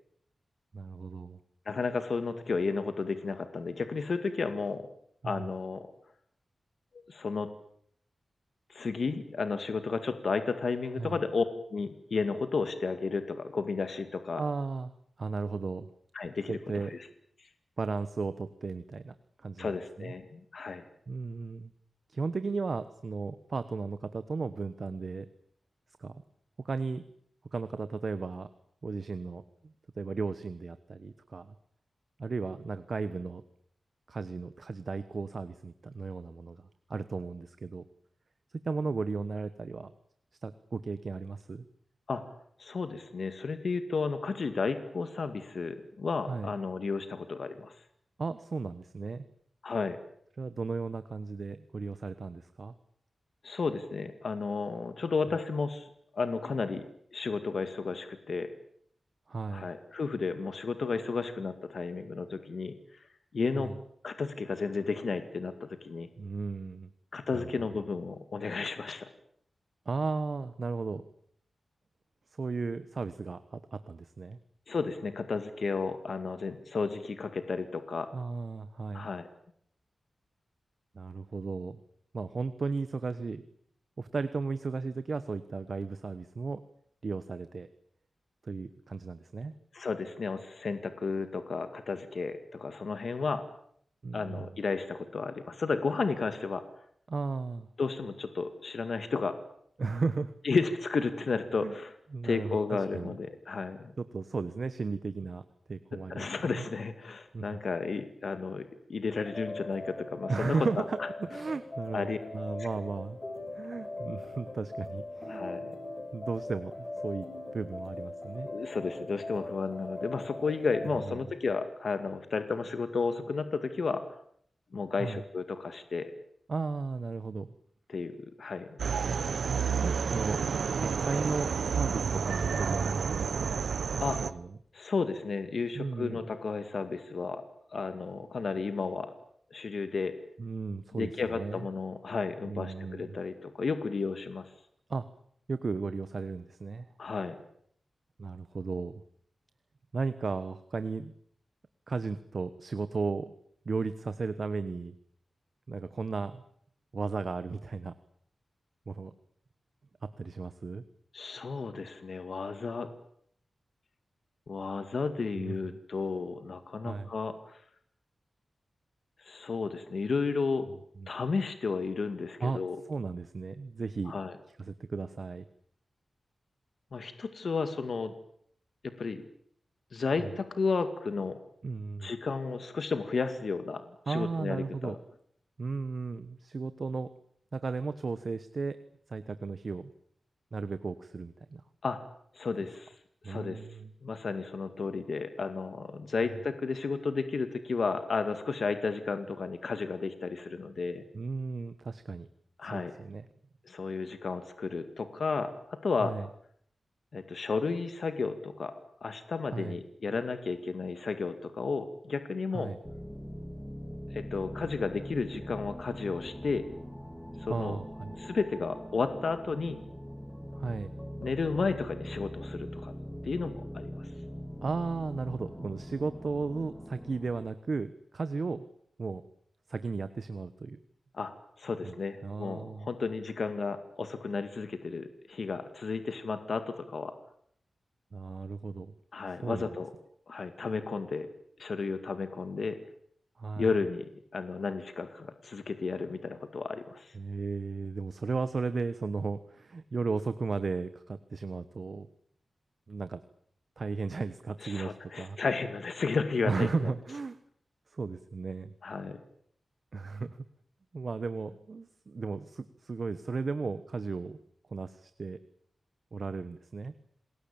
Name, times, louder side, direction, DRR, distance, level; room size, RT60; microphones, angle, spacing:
voice 1, 0.7-1.4 5.2-5.5 11.0-11.2 14.4-14.9 15.2-15.9 16.5-17.0 17.8-20.1 21.1-21.7 22.1-25.3 26.0-26.2 26.6-27.0 27.5-28.5 28.8-31.6 32.2-33.4 34.1-37.8 38.6-39.9 40.4-41.6 46.3-46.5 48.2-49.2 50.4-52.7 59.3-59.7 63.5-63.8 66.2-66.9 67.3-67.5 69.8-71.0 72.4-74.4 78.1-79.1 80.9-81.8 82.1-83.4 84.0-86.6 87.0-87.7 88.4-89.5 94.0-94.5 97.1-97.7 99.8-100.3 101.6-101.7 102.1-103.1 104.0-105.4 105.7-106.7 107.3-107.6 110.3-113.2 113.5-115.4 116.1-116.7 117.0-117.3 117.5-118.8 121.1-121.2 125.0-125.2 126.5-127.5 129.8-130.4 130.8-133.6 133.9-134.5 135.7-136.2 140.4-141.6 142.4-143.2 144.9-145.0 145.5-146.9 148.2-149.0 149.9-151.1 151.9-153.3 153.6-154.9 155.7-156.4 156.9-157.9 158.9-159.1 160.2-160.8 165.4-165.8 166.8-167.1 171.0-171.1 172.4-172.6 172.9-174.2 174.6-175.4 180.2-180.3 181.6-182.1 184.1-185.0 185.6-187.1 187.5-188.8 189.1-189.9 190.5-191.6 193.2-193.9 201.1-202.3 202.7-203.3 206.0-206.3 209.5-209.8 212.5-212.8 217.5-218.1 220.5-220.9 224.6-228.6 229.0-229.2 229.7-230.8 231.8-231.9 232.2-232.9 238.1-238.9 239.4-239.8 243.4-243.7 247.1-252.1 252.9-253.2 253.8-255.4 256.4-257.4 257.9-258.7 259.9-260.4 260.9-264.4 264.7-265.4 266.1-266.9, right 4 dB, 50° right, 12 dB, 1.2 m, -35 dB
voice 2, 1.7-4.9 5.2-5.9 6.9-7.5 8.7-11.4 11.7-14.4 16.1-16.6 16.9-17.0 19.6-20.8 42.1-42.2 42.6-47.8 49.6-50.0 53.4-58.5 59.5-62.8 63.3-63.7 64.0-66.1 67.1-69.1 74.7-78.1 78.9-79.3 89.7-93.5 94.1-96.6 97.8-99.4 100.4-101.9 102.2-103.9 106.1-110.8 111.9-112.2 112.6-112.7 115.3-115.8 118.4-124.1 124.7-126.1 127.9-128.7 134.0-134.2 134.7-137.4 137.7-139.1 139.5-140.2 140.9-144.5 147.0-147.4 161.1-162.9 164.5-167.6 169.2-170.7 171.1-172.8 174.1-174.3 176.9-178.1 178.8-179.2 179.9-181.4 182.0-185.0 191.8-192.0 192.3-192.9 193.2-193.6 194.0-201.0 202.6-202.9 203.7-206.2 207.1-208.8 209.0-212.7 214.1-216.7 217.4-217.8 218.2-219.8 221.2-222.9 223.2-224.1 231.1-231.3 231.6-237.1 239.1-239.9 240.3-241.3 241.6-242.8 243.6-247.1 254.6-256.7 258.8-259.2, left 4 dB, 60° left, 9 dB, 2.2 m, -33 dB
sound 1, 109.3-121.1, left 2 dB, 25° left, 6.0 m, -41 dB
sound 2, 128.8-134.3, right 6 dB, 90° right, 1.0 m, -30 dB
sound 3, 212.8-227.5, equal, ahead, 2.3 m, -42 dB
28.0 x 20.5 x 8.8 m, 0.67 s
wide cardioid pair, 120°, 0 cm